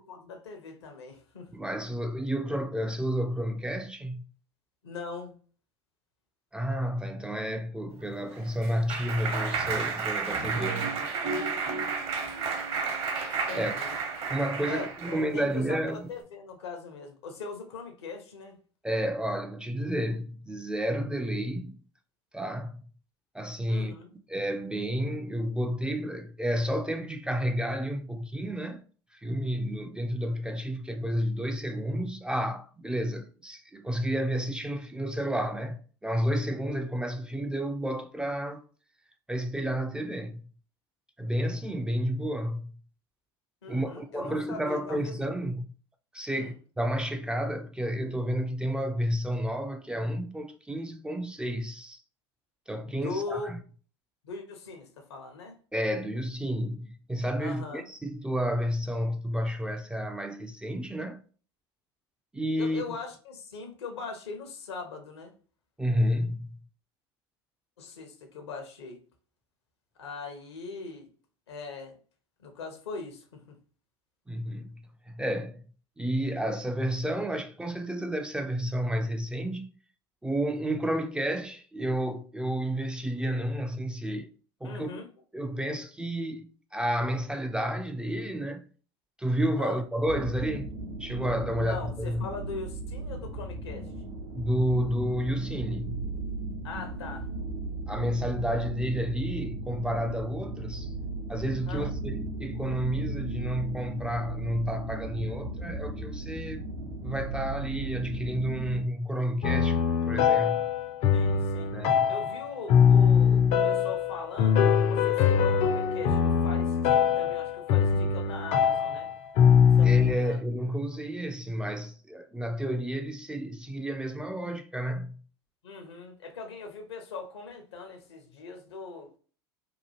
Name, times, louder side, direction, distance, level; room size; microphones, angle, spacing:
voice 1, 0.1-1.4 4.8-5.4 13.5-13.9 14.7-18.6 23.7-24.1 43.6-45.1 46.3-46.5 52.8-53.5 54.2-55.6 57.4-57.8 62.6-65.3 67.8-69.0 70.0-71.1 71.5-71.9 72.4-73.5 84.6-85.1 89.6-89.8 91.5-93.9 96.6-97.3 101.7-101.9 111.1-111.7 112.1-119.1 119.7-120.4 125.6-129.1, left 4 dB, 80° left, 0.9 m, -40 dB
voice 2, 1.5-4.2 6.5-10.9 13.5-13.7 14.3-16.1 18.8-21.8 22.3-22.8 23.3-23.9 24.3-28.8 29.1-38.6 39.3-40.5 41.2-42.8 43.7-45.7 46.1-52.0 52.7-53.6 55.7-61.2 62.3-62.8 65.8-66.6 74.3-75.6 76.0-79.7 80.2-84.3 84.6-85.0 85.3-88.7 89.2-92.3 94.3-96.1 97.9-100.9 101.3-106.7 107.0-109.8 110.1-110.7 111.7-112.1 119.8-125.2, equal, 5° right, 0.4 m, -31 dB
Clapping, 8.1-15.3, right 5 dB, 45° right, 0.9 m, -31 dB
sound 1, 90.1-108.8, right 2 dB, 70° right, 0.7 m, -36 dB
Dre style rap loop, 109.4-120.1, left 7 dB, 50° left, 0.5 m, -22 dB
2.9 x 2.4 x 2.8 m
hypercardioid pair, 75°, 14 cm